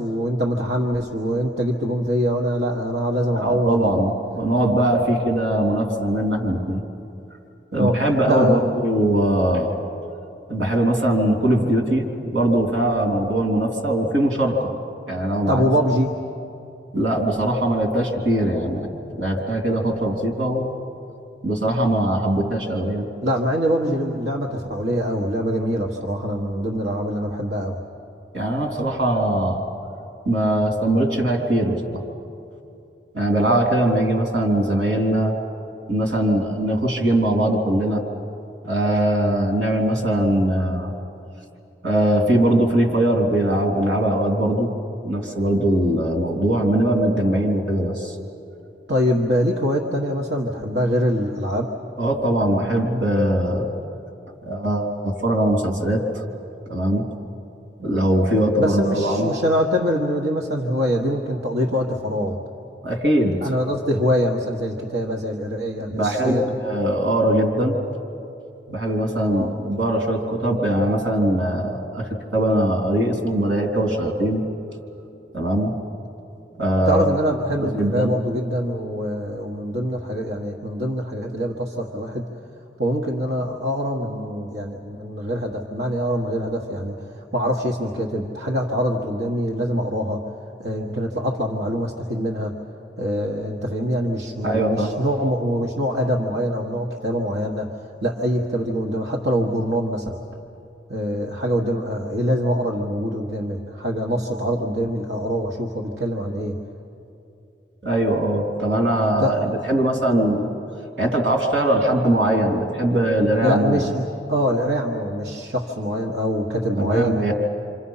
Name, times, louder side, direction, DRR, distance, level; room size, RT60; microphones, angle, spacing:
voice 1, 0.0-4.1 7.8-8.0 8.3-8.6 15.5-16.1 23.2-27.8 48.9-51.7 58.6-62.4 63.4-66.5 69.3-69.6 76.8-82.2 82.8-90.2 90.6-92.5 93.0-97.7 98.0-100.2 100.9-106.5 109.2-109.5 113.4-117.2, equal, 70° right, -1 dB, 1.4 m, -24 dB
voice 2, 3.4-6.8 7.7-9.7 10.5-14.7 15.1-15.7 16.9-20.7 21.4-23.1 28.3-29.6 30.3-32.0 33.1-35.3 35.9-38.0 38.6-40.9 41.8-44.7 45.0-48.2 52.0-53.8 54.4-56.2 56.7-57.1 57.8-59.3 62.8-63.4 65.9-67.8 68.7-74.4 75.3-75.7 76.6-77.1 77.6-78.1 94.4-94.9 107.8-110.5 111.0-113.9 116.8-117.3, right 1 dB, 85° right, 2 dB, 3.5 m, -21 dB
28.0 x 26.5 x 5.7 m, 2.7 s
head